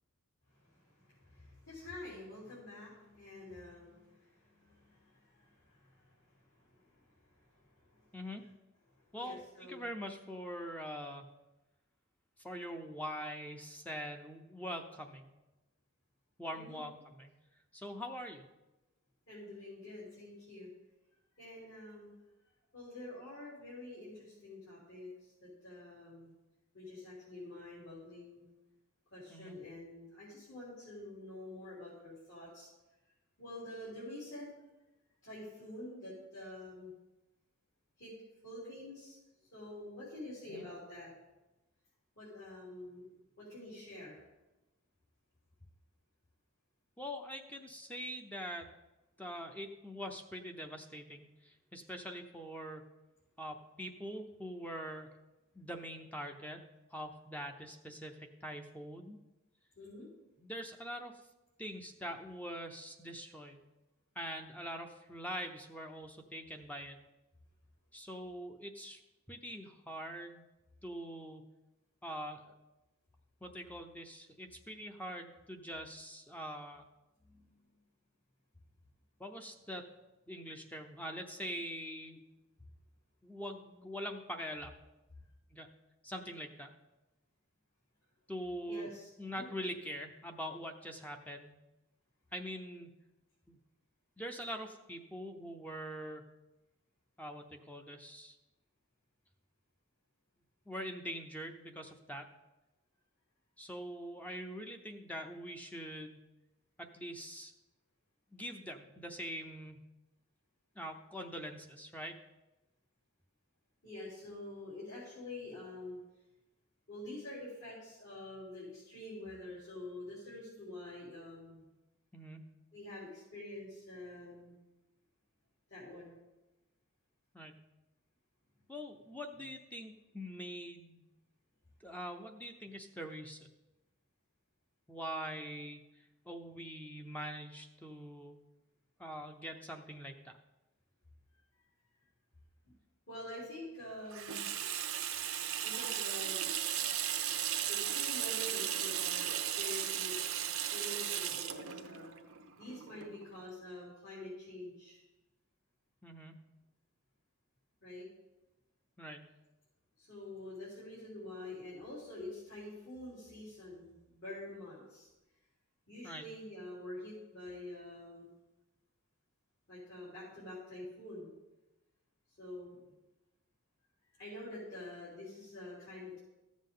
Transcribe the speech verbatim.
Yes, hi, welcome back. And uh, Mm-hmm. Well, yes, thank you very um, much for uh, for your wise and welcoming, warm mhm, welcoming. So, how are you? I'm doing good, thank you. And um, well, there are very interesting topics that um, which is actually mind-boggling question, Mm-hmm. and I just want to know more about your thoughts. Well, the the recent typhoon that um, hit Philippines. So, what can you say Mm-hmm. about that? What um, what can you share? Well, I can say that uh, it was pretty devastating, especially for uh, people who were the main target of that specific typhoon. Mm-hmm. There's a lot of things that was destroyed, and a lot of lives were also taken by it. So it's pretty hard to uh what they call this. It's pretty hard to just uh what was that English term? Uh, let's say wag walang pakialam. Ga- Something like that. To Yes. not really care about what just happened. I mean, there's a lot of people who were uh, what they call this were endangered because of that. So I really think that we should at least give them the same uh, condolences, right? Yeah, so it actually, um, well, these are effects of the extreme weather. So that's the reason why um, Hmm. we have experienced um, that one. Right. Well, what do you think made? Uh, what do you think is the reason why oh, we managed to uh, get something like that? Well, I think, um, I think um, the extreme weather that we are experiencing is because uh, these might be caused of climate change, Mm-hmm. right? Right. So that's the reason why, and also it's typhoon season, Burr months. Right. Usually, uh, we're hit by um, like a back-to-back typhoon. So I know that uh, this is a kind of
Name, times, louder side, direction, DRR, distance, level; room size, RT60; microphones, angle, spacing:
voice 1, 0.5-8.2 8.9-9.9 16.5-16.8 19.3-20.7 21.4-22.1 22.7-26.3 26.7-28.5 29.1-32.7 33.4-34.5 35.2-36.9 38.0-38.2 38.4-39.2 39.5-41.1 42.2-43.1 43.4-44.2 59.8-60.1 77.2-77.6 88.7-89.5 113.8-116.0 116.9-121.6 122.7-124.6 125.7-126.2 143.1-144.5 145.6-146.5 147.7-150.2 150.5-152.2 152.6-155.0 157.8-158.1 160.0-165.1 165.9-168.3 169.7-171.3 172.4-172.8 174.2-176.2, left 1 dB, 65° left, -9 dB, 3.8 m, -47 dB
voice 2, 8.1-8.4 9.1-11.3 12.4-15.3 16.4-17.3 17.7-18.5 29.3-29.6 40.5-40.7 47.0-48.7 49.2-52.8 53.4-55.1 55.5-56.6 56.9-59.2 60.4-61.1 61.6-63.6 64.2-67.0 67.9-69.0 69.3-70.5 70.8-71.4 72.0-72.5 73.4-76.8 79.2-79.9 80.3-82.2 83.2-84.7 85.5-85.7 86.0-86.7 88.3-88.9 89.2-91.5 92.3-92.9 93.5-93.6 94.2-96.3 97.2-98.4 100.7-102.3 103.6-106.2 106.8-107.5 108.3-109.8 110.8-112.2 122.1-122.5 127.3-127.5 128.7-131.0 131.8-133.4 134.9-138.4 139.0-140.3 156.0-156.4 159.0-159.3 166.0-166.2, equal, 5° left, 4 dB, 0.6 m, -44 dB
Water tap faucet / Sink (filling or washing), 144.1-153.4, right 10 dB, 90° right, 0.8 m, -36 dB
14.0 x 7.3 x 3.8 m, 1.0 s
head